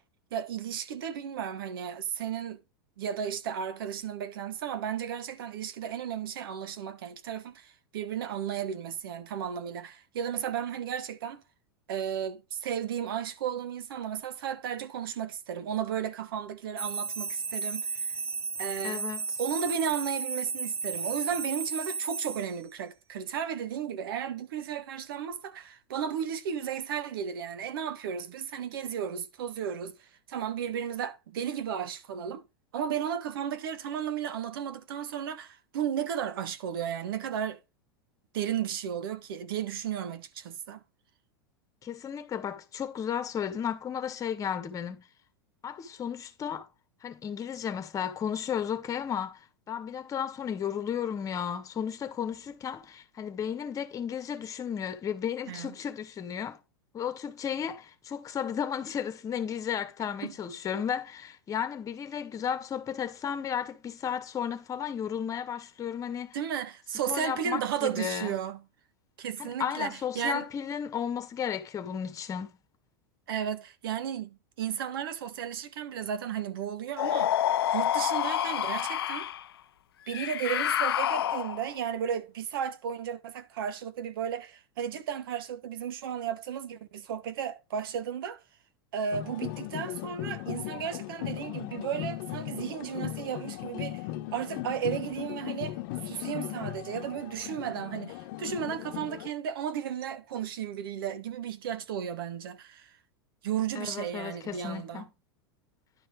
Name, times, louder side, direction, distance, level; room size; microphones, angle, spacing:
voice 1, 0.3-2.6 3.0-11.4 11.9-18.2 18.6-19.0 19.4-32.4 32.7-37.6 38.3-40.8 55.5-55.7 60.2-60.3 66.3-68.6 69.2-70.4 73.3-77.4 77.7-79.3 80.1-88.4 88.9-94.0 94.3-95.8 96.0-103.0 103.4-105.1, right 8 dB, 70° right, 1.4 m, -34 dB
sound 1, 16.8-22.5, right 4 dB, 20° right, 0.7 m, -34 dB
voice 2, 18.8-19.4 41.8-45.0 45.6-46.7 47.0-56.6 56.9-66.4 67.1-68.3 69.4-72.5 103.7-105.1, left 8 dB, 25° left, 1.6 m, -34 dB
sound 2, 77.0-79.4 80.1-81.8, left 11 dB, 85° left, 0.4 m, -28 dB
sound 3, 89.1-99.3, left 15 dB, 60° left, 1.0 m, -38 dB
11.0 x 4.3 x 4.8 m
hypercardioid pair, 105°, 12 cm